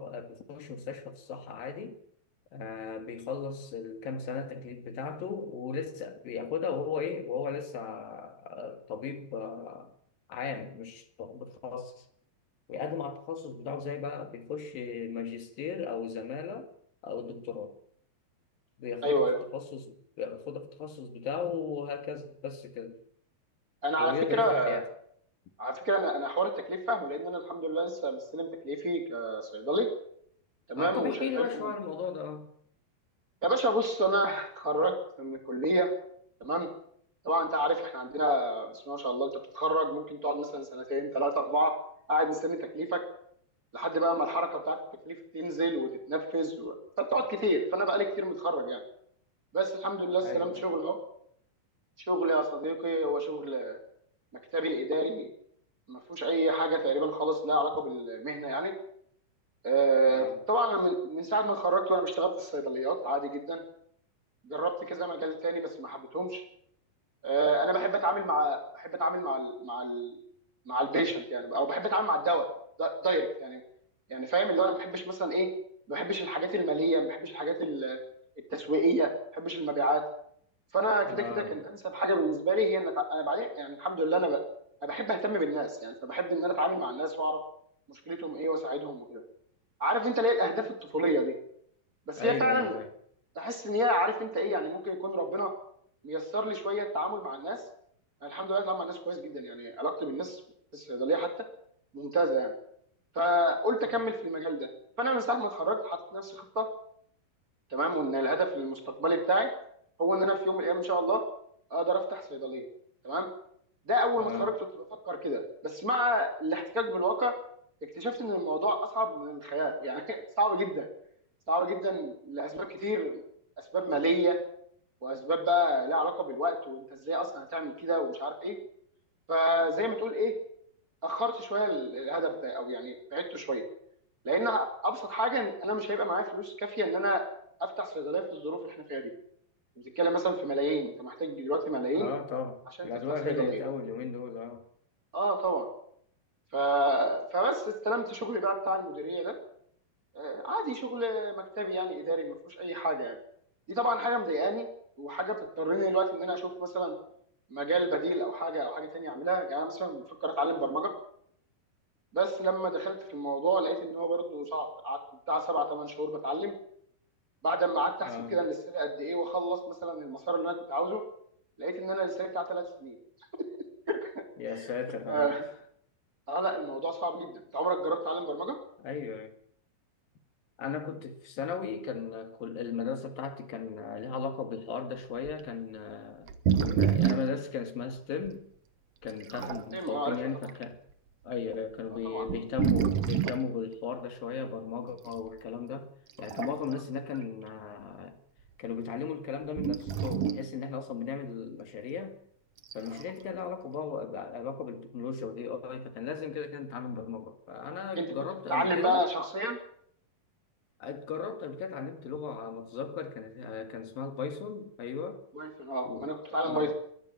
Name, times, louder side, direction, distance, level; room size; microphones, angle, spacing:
voice 1, 0.0-2.0 2.5-9.9 10.3-12.1 12.7-16.7 17.0-17.7 18.8-23.0 24.0-24.9 30.8-32.6 50.2-50.7 60.1-60.4 81.1-81.6 92.2-92.9 114.2-114.5 141.9-144.7 168.1-168.4 174.4-175.4 178.8-179.3 180.6-186.3 186.6-188.5 189.0-190.8 191.2-195.9 196.2-198.2 198.6-202.2 202.8-209.0 210.8-215.2 215.8-216.1 216.4-216.7, left 6 dB, 75° left, 3.7 m, -36 dB
voice 2, 19.0-19.4 23.8-24.8 25.6-29.9 30.7-31.7 33.4-35.9 36.4-36.7 37.2-41.7 42.1-43.0 43.7-44.8 45.0-48.8 49.5-51.0 52.1-53.8 54.5-55.3 55.9-58.7 59.6-63.6 64.4-66.4 67.2-70.2 70.7-72.5 72.8-73.6 74.1-75.5 75.9-78.0 78.5-80.0 80.7-84.4 84.8-87.4 87.9-89.2 89.8-91.3 92.1-92.8 93.3-95.5 96.0-97.6 98.2-100.4 100.7-101.3 101.9-102.5 103.1-104.7 105.0-106.7 107.7-109.5 110.0-111.2 111.7-112.7 113.0-113.3 113.9-114.5 115.0-117.3 118.0-120.9 121.5-123.2 123.7-124.4 125.0-128.6 129.3-130.3 131.0-133.6 134.2-137.2 137.6-139.1 140.0-142.1 142.8-142.9 143.2-143.6 145.1-145.7 146.5-149.3 150.1-153.2 153.7-154.7 155.0-156.9 157.5-160.9 162.1-165.0 165.3-166.5 167.4-171.0 171.6-173.0 173.9-174.1 175.1-175.4 176.3-178.6 189.7-190.2 192.0-192.2 208.0-208.1 208.5-209.6 215.3-216.7, right 1 dB, 25° right, 3.3 m, -29 dB
sound 1, 185.3-185.4 186.3-187.4 188.3-188.4 189.1-189.7 190.4-190.6 191.5-191.6 192.2-193.5 195.1-195.3 196.1-196.8 197.1-197.2 199.6-200.5 202.6-203.1, right 9 dB, 60° right, 1.8 m, -28 dB
22.0 x 14.5 x 9.0 m
omnidirectional pair, 4.1 m